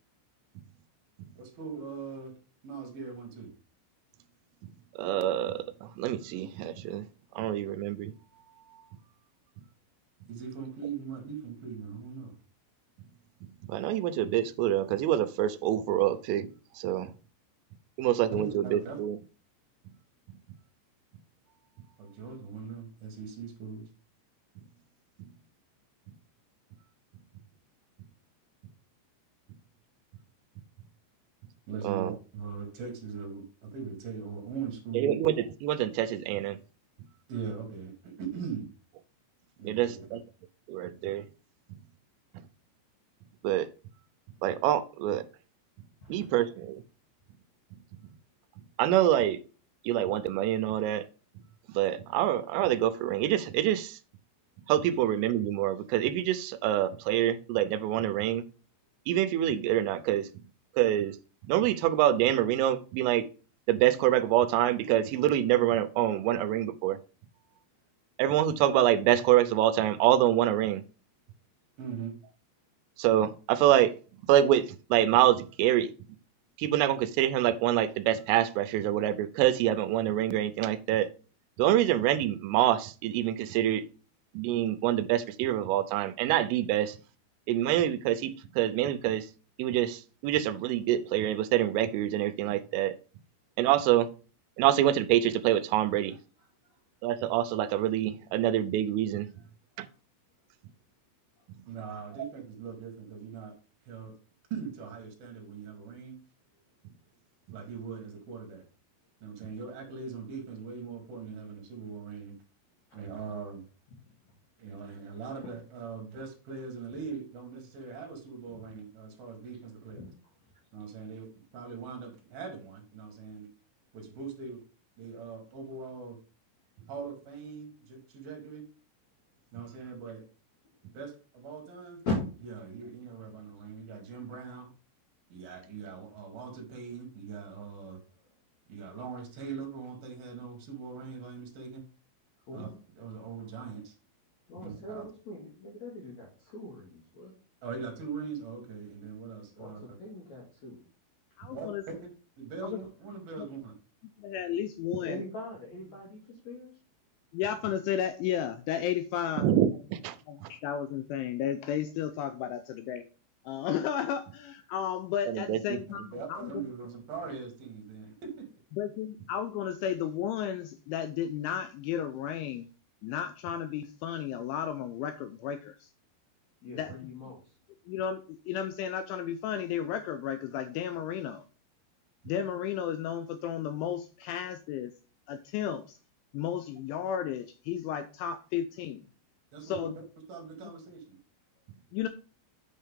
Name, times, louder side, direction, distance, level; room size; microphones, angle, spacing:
voice 1, 1.4-2.3 2.6-3.5 10.3-12.3 18.3-19.0 22.0-23.8 31.7-35.1 37.3-38.7 39.6-40.2 71.8-72.2 101.7-103.6 103.9-104.1 104.5-106.2 107.5-108.6 109.2-112.3 112.9-113.6 114.6-120.1 120.7-123.5 123.9-124.6 125.0-126.2 126.9-128.6 129.5-130.2 130.9-132.0 132.4-134.7 135.3-138.0 138.7-141.8 142.5-143.9 144.6-145.1 147.6-150.0 151.5-153.8 166.1-168.5 189.5-189.9 190.3-191.2, right 6 dB, 60° right, 3.0 m, -41 dB
voice 2, 5.0-7.0 7.4-8.1 13.7-16.5 16.8-17.1 18.0-19.2 31.8-32.1 34.9-35.3 35.6-36.6 39.6-40.2 40.7-41.2 43.4-43.7 44.4-45.2 46.1-46.8 48.8-49.4 49.8-51.1 51.7-54.0 54.7-58.4 59.1-60.3 60.8-61.2 61.5-63.3 63.7-67.0 68.2-70.8 73.0-73.9 74.3-75.9 76.6-81.1 81.6-83.8 84.3-87.0 87.5-89.3 89.6-93.0 93.6-94.1 94.6-96.1 97.0-99.3 99.8-99.9 159.4-160.2 160.4-160.5 165.3-165.6, right 12 dB, 85° right, 3.1 m, -26 dB
voice 3, 144.5-147.3 149.6-150.8 155.0-156.7 176.6-177.4, left 2 dB, 55° left, 2.1 m, -40 dB
voice 4, 151.4-151.8 152.6-152.8 153.4-153.5 154.2-155.2 157.3-159.5 160.3-163.1 163.5-166.5 168.8-172.7 173.0-175.8 176.7-176.9 177.9-181.4 182.3-184.9 185.3-186.0 186.3-189.0 189.6-190.0 191.9-192.1, left 9 dB, 85° left, 2.7 m, -33 dB
8.9 x 5.6 x 3.6 m
omnidirectional pair, 5.9 m